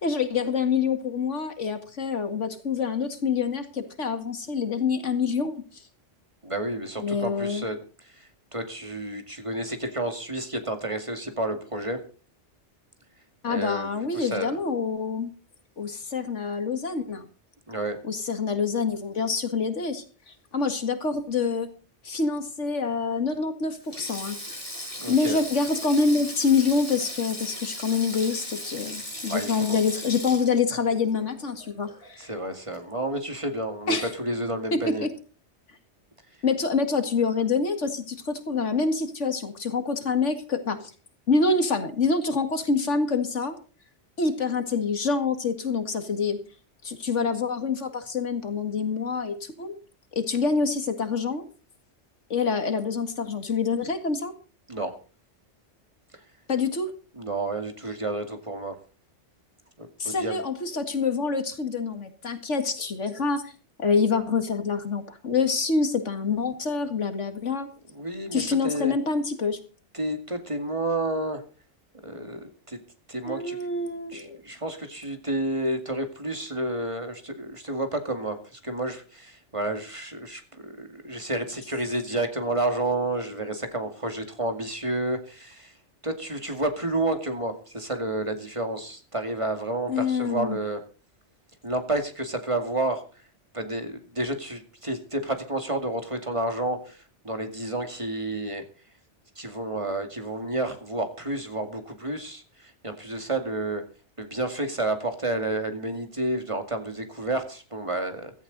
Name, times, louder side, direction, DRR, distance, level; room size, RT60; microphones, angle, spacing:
voice 1, 0.0-5.8 7.0-7.7 13.4-15.3 15.8-17.3 18.0-20.0 20.5-21.7 22.0-24.4 25.1-32.3 33.9-34.1 34.7-35.1 36.4-40.9 41.3-43.6 44.2-46.4 46.8-49.8 50.1-51.4 52.3-54.3 56.5-56.9 60.0-63.5 63.8-67.7 68.3-69.6 73.2-74.4 89.9-90.6, left 4 dB, 90° left, 8 dB, 2.3 m, -26 dB
voice 2, 6.4-7.8 8.1-12.0 13.5-14.6 17.7-18.0 25.0-25.4 29.3-29.8 32.2-35.1 54.7-54.9 57.2-58.8 59.8-60.4 67.9-68.9 69.9-71.4 72.0-72.8 73.1-73.6 74.1-85.7 86.0-90.8 91.6-93.0 93.5-98.6 99.4-103.8 104.2-108.3, right 1 dB, 25° right, 6 dB, 2.3 m, -30 dB
Sink (filling or washing), 23.8-32.2 32.5-32.8 33.9-34.2, left 1 dB, 30° left, 7.7 m, -38 dB
16.0 x 14.0 x 4.0 m, 0.36 s
omnidirectional pair, 1.2 m